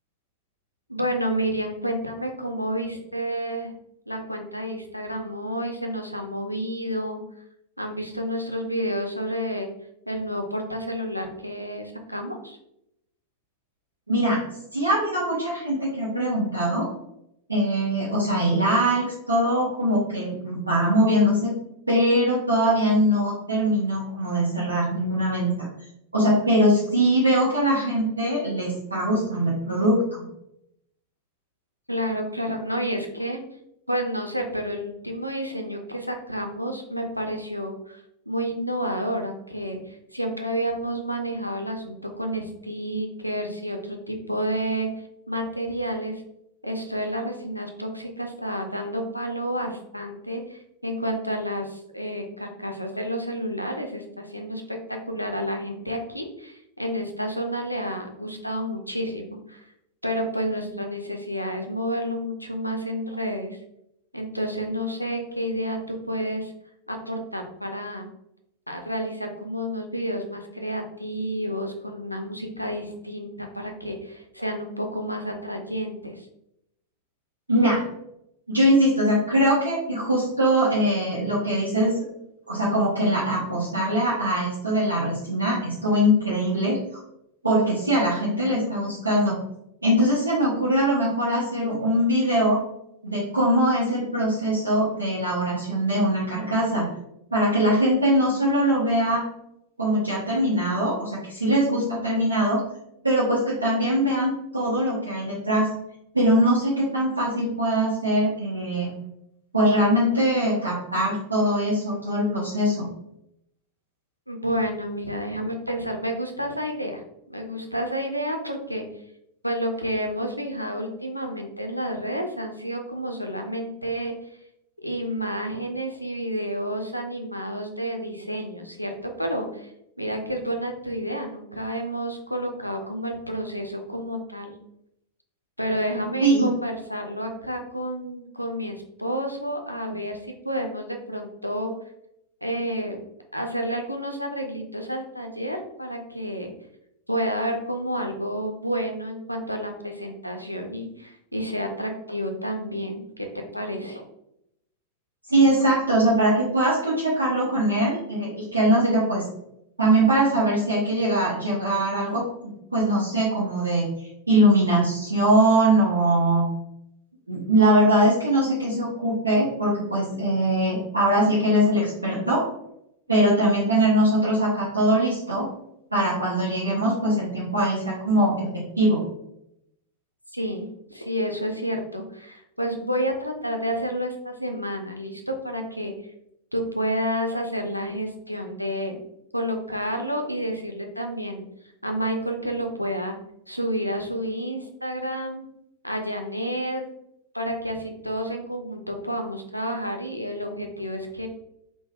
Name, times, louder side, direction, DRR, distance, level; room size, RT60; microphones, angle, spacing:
voice 1, 0.9-3.7 4.1-7.2 7.8-9.7 10.1-12.6 31.9-33.4 33.9-38.0 38.3-44.9 45.3-46.2 46.6-59.6 60.0-63.6 64.1-66.5 66.9-68.1 68.7-76.3 114.3-117.0 117.3-118.9 119.4-124.2 124.8-129.7 130.0-134.5 135.6-141.7 142.4-143.0 143.3-146.5 147.1-153.3 153.5-154.0 180.3-185.9 186.5-189.0 189.3-191.5 191.8-193.2 193.5-195.5 195.8-196.8 197.3-201.3, equal, 90° left, 3 dB, 0.3 m, -30 dB
voice 2, 14.1-14.4 14.7-16.9 17.5-21.5 21.9-25.5 26.1-30.2 77.5-77.8 78.5-82.0 82.5-86.8 87.4-89.4 89.8-92.6 93.0-96.9 97.3-99.2 99.8-102.6 103.0-105.7 106.1-108.9 109.5-112.9 136.2-136.5 155.3-159.3 159.8-163.9 164.3-166.5 167.3-172.4 173.1-175.5 175.9-179.0, right 1 dB, 80° right, -7 dB, 0.6 m, -22 dB
3.3 x 2.0 x 2.3 m, 0.80 s
figure-of-eight pair, 90°, 0 cm